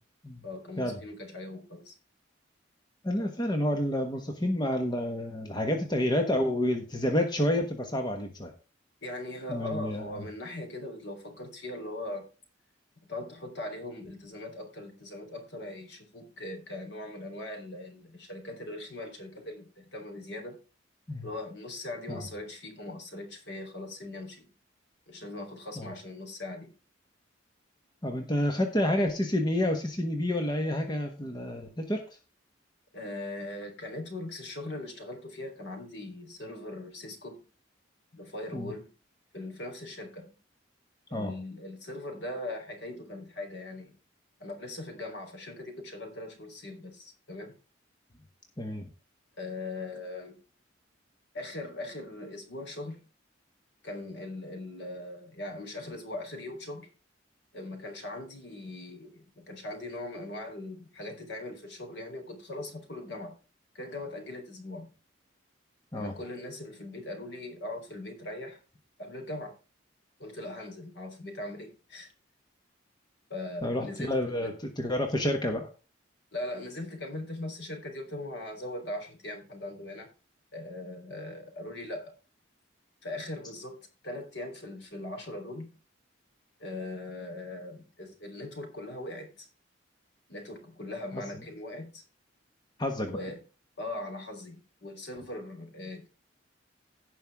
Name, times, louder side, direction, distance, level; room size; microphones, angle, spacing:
voice 1, 0.4-2.0 9.0-12.2 13.0-20.6 21.2-24.5 25.1-26.7 32.9-37.4 38.1-38.9 39.3-40.3 41.1-43.9 44.4-47.5 49.4-50.4 51.3-53.0 53.8-56.9 57.5-63.4 63.7-64.9 65.9-68.6 69.0-69.5 70.2-72.1 73.3-74.6 76.3-80.1 80.5-82.2 83.0-83.8 84.0-85.7 86.6-89.5 90.3-92.0 93.0-93.4 93.8-96.1, left 2 dB, 60° left, 3.7 m, -40 dB
voice 2, 3.0-8.5 9.5-10.0 21.1-21.3 22.1-22.2 25.8-25.9 28.0-32.0 38.5-38.7 41.1-41.3 48.6-48.8 65.9-66.1 73.6-75.7 92.8-93.2, left 1 dB, 20° left, 1.3 m, -29 dB
17.0 x 5.6 x 3.6 m
head